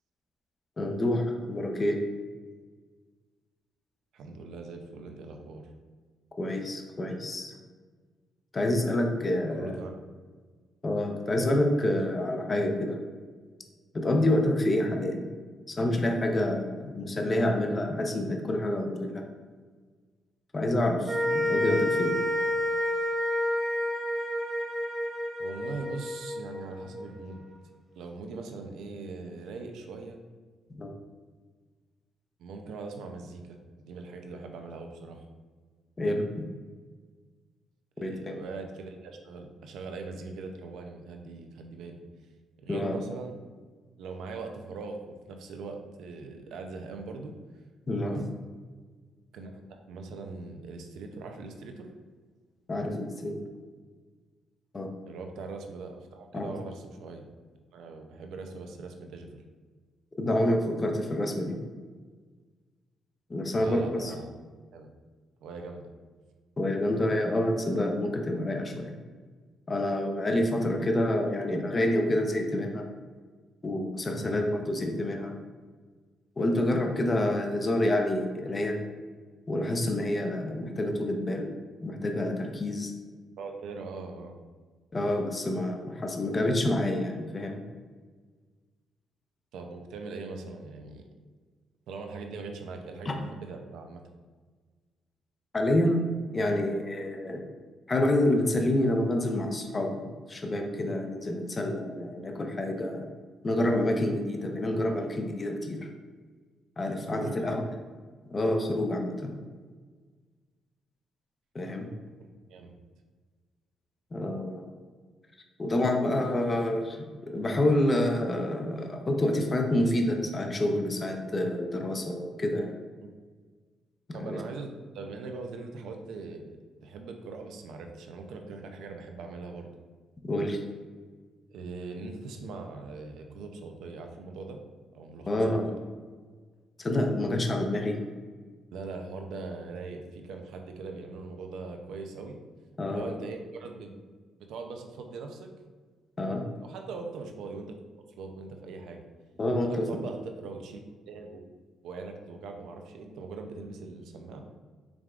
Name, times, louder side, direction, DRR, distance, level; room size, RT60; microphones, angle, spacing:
voice 1, 0.8-2.0 6.4-7.6 8.5-9.8 10.8-13.0 13.9-15.3 15.7-19.2 20.5-22.1 30.7-30.9 36.0-36.4 38.0-38.1 42.7-42.9 47.9-48.1 52.7-53.4 54.7-54.9 56.3-56.5 60.2-61.6 63.3-64.2 66.6-68.9 69.7-72.8 73.6-75.3 76.4-78.8 79.5-81.5 81.8-82.9 84.9-87.6 93.0-93.1 95.5-96.0 96.3-97.4 97.9-103.0 103.4-105.9 106.8-107.6 108.3-109.3 111.5-111.9 114.1-114.6 115.6-122.7 124.1-124.4 130.2-130.6 135.3-135.7 136.8-138.0 142.8-143.1 146.2-146.4 149.4-149.8, left 1 dB, 30° left, 3 dB, 0.6 m, -28 dB
voice 2, 4.1-5.7 9.5-9.9 25.4-27.4 28.0-30.2 32.4-33.6 33.8-35.3 38.0-42.0 42.6-43.3 44.0-47.3 48.0-48.3 49.3-49.5 49.9-51.9 55.1-57.3 57.7-59.4 63.5-64.3 64.7-64.9 65.4-65.9 74.1-74.4 83.4-84.3 89.5-91.0 91.9-94.0 107.0-107.3 112.5-112.8 123.0-123.1 124.1-129.7 131.5-134.6 134.9-135.6 138.7-142.4 142.9-144.0 144.4-145.5 146.6-147.7 148.2-149.0 149.6-151.4 151.8-154.4, right 4 dB, 80° right, 4 dB, 0.5 m, -41 dB
sound 1, 21.1-27.5, left 1 dB, 55° right, 0.9 m, -29 dB
4.8 x 3.6 x 2.4 m, 1.5 s
cardioid pair, 90°, 0 cm